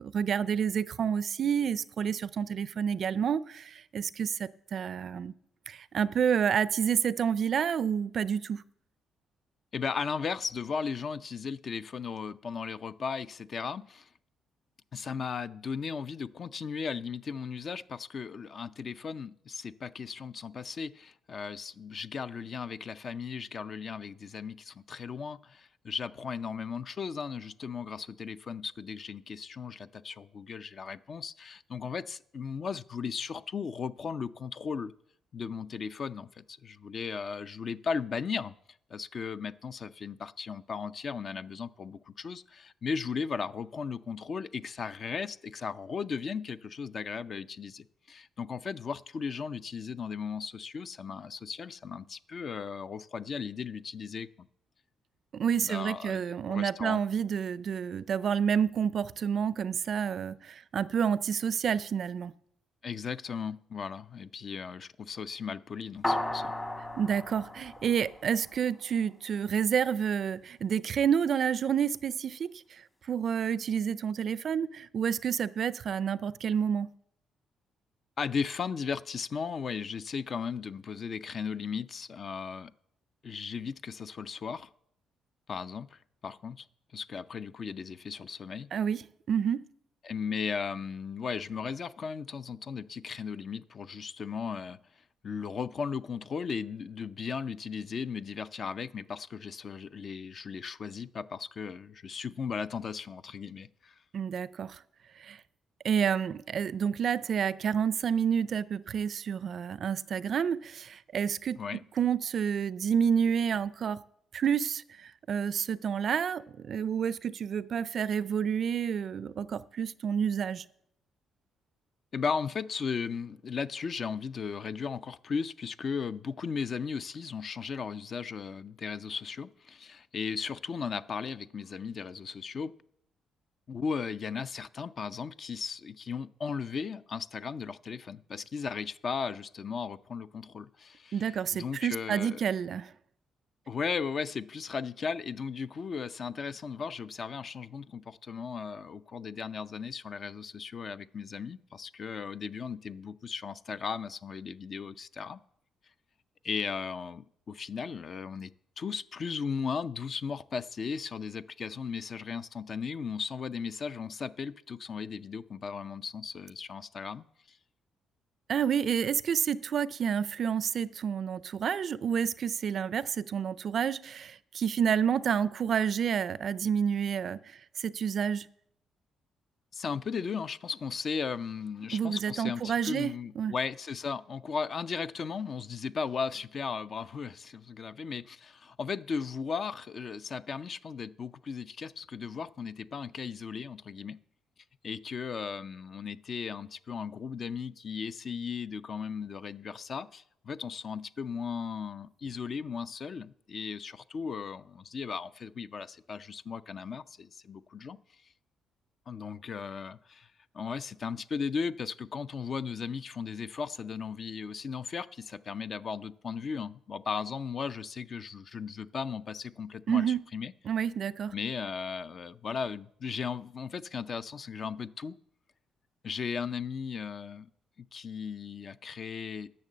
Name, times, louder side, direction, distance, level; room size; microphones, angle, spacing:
voice 1, 0.0-5.3 5.7-8.6 55.3-62.3 67.0-72.6 73.1-76.9 88.7-89.0 89.3-89.6 104.1-104.8 105.2-105.4 105.8-111.6 112.0-114.0 114.3-120.6 141.1-142.9 168.5-177.4 177.8-178.5 181.9-183.5 219.9-220.2 220.7-221.3, right 7 dB, 55° right, 0.4 m, -29 dB
voice 2, 9.7-14.1 14.9-34.9 35.3-38.5 38.9-54.5 55.6-57.0 62.8-66.5 78.2-82.7 83.2-84.7 85.5-86.7 86.9-88.7 90.0-94.8 95.2-104.0 111.6-111.8 122.1-132.7 133.7-142.4 143.7-155.4 156.4-158.5 158.8-167.6 179.7-194.2 194.8-208.0 209.1-210.3 210.5-220.5 221.3-225.1 226.0-227.5 227.8-229.5, left 6 dB, 50° left, 0.4 m, -36 dB
sound 1, 66.0-68.7, left 1 dB, 25° left, 1.1 m, -34 dB
10.5 x 6.6 x 7.3 m
cardioid pair, 90°, 0 cm